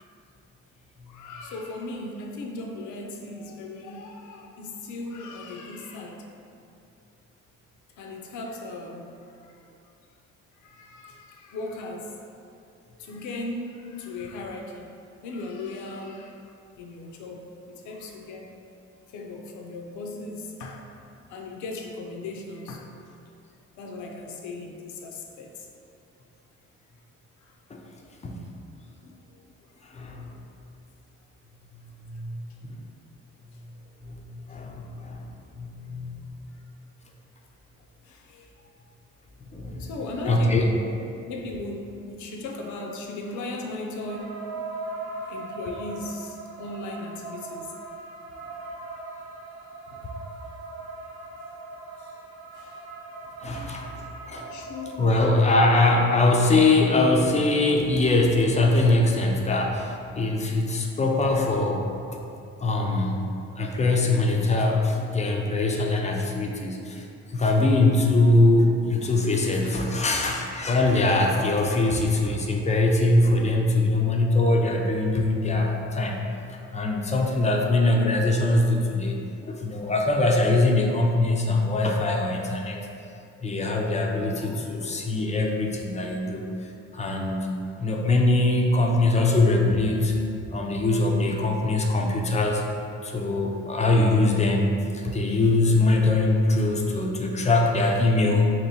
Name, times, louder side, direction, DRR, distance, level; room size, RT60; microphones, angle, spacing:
voice 1, 1.1-6.3 8.0-9.5 10.6-12.2 13.0-14.9 15.2-16.4 16.8-18.5 19.1-20.9 21.3-22.9 23.8-25.7 27.4-27.5 29.0-29.2 38.0-38.5 39.8-40.9 41.3-44.4 45.3-47.7 49.9-50.0 52.0-52.1 52.5-52.8 53.4-53.9 54.4-55.2 65.4-65.5 93.2-93.3, left 2 dB, 75° left, 2 dB, 0.6 m, -37 dB
voice 2, 29.8-30.3 32.0-32.8 34.0-35.3 35.6-36.2 39.5-39.9 40.2-40.7 53.4-53.9 54.3-54.6 55.0-62.2 62.6-63.3 63.6-67.1 67.3-82.8 83.4-87.5 87.8-90.2 90.5-92.6 93.0-98.5, left 2 dB, 25° left, 0 dB, 0.4 m, -22 dB
sound 1, 44.1-55.5, right 3 dB, 55° right, 0.7 m, -39 dB
3.0 x 2.9 x 4.1 m, 2.6 s
cardioid pair, 90°, 30 cm